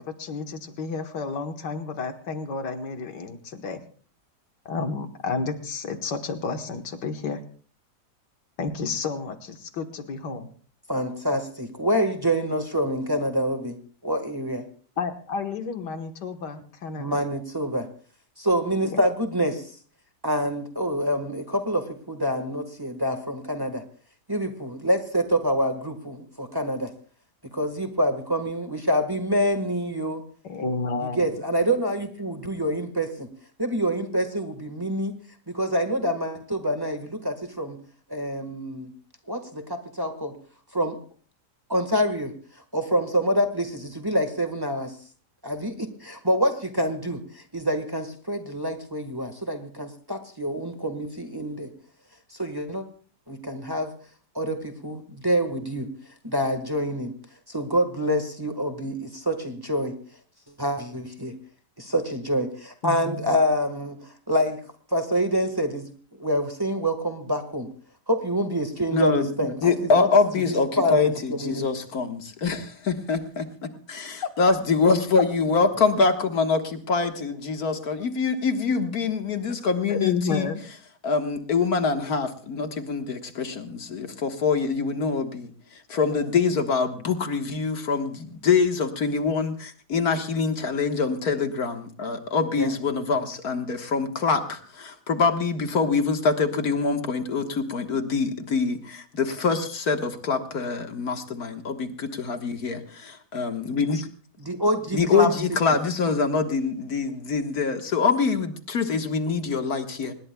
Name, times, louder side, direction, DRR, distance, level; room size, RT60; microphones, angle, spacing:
voice 1, 0.0-3.8 4.7-7.4 8.6-10.5 15.0-17.2 18.9-19.0 30.4-31.3 62.8-63.3 80.0-80.6, left 4 dB, 85° left, 7 dB, 2.0 m, -31 dB
voice 2, 10.9-14.7 17.0-17.9 18.4-19.7 20.2-23.8 24.3-26.9 27.5-30.2 31.0-33.3 33.6-35.2 35.5-37.8 38.1-38.9 39.3-40.3 40.7-41.0 41.7-42.3 42.7-45.0 45.4-51.7 52.3-52.8 53.3-53.9 54.3-55.9 56.2-57.2 57.5-59.9 60.5-61.3 61.8-64.6 64.9-65.9 66.2-67.7 68.1-70.1 70.4-71.6 92.6-92.8 104.4-105.7, equal, 15° right, 6 dB, 1.5 m, -26 dB
voice 3, 68.9-73.5 73.9-80.5 81.0-85.5 85.9-104.1 104.9-110.1, left 4 dB, 65° left, 6 dB, 2.0 m, -25 dB
25.5 x 20.0 x 2.3 m, 0.42 s
omnidirectional pair, 1.8 m